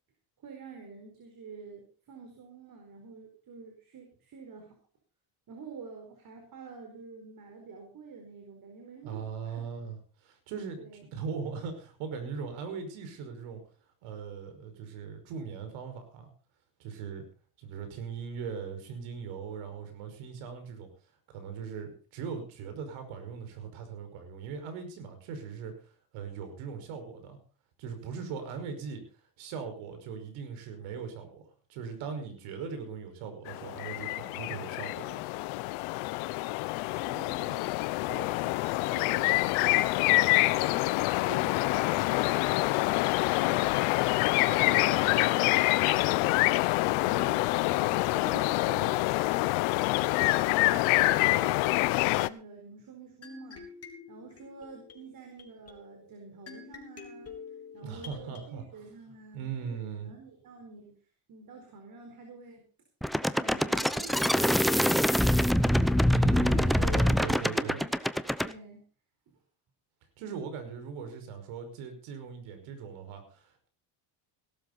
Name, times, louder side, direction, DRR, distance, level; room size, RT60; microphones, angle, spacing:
voice 1, 0.4-4.8 5.5-9.6 10.8-11.0 37.0-37.8 38.1-46.4 46.9-49.6 49.9-53.7 54.1-57.3 57.7-61.0 61.3-62.7 63.3-65.1 66.4-67.9 68.4-68.8, right 5 dB, 40° right, 3 dB, 4.4 m, -47 dB
voice 2, 9.0-13.6 14.0-16.3 16.8-17.3 17.6-20.9 21.3-27.4 27.8-29.0 29.4-35.2 57.8-58.8 59.3-60.1 66.1-67.8 70.2-73.7, right 6 dB, 75° right, 7 dB, 5.4 m, -39 dB
sound 1, 33.5-52.3, left 21 dB, 80° left, 0.9 m, -26 dB
sound 2, 53.2-58.5, left 5 dB, 30° left, 3.5 m, -48 dB
sound 3, 63.0-68.5, equal, ahead, 0.7 m, -25 dB
17.5 x 12.5 x 4.1 m, 0.40 s
cardioid pair, 110°, 48 cm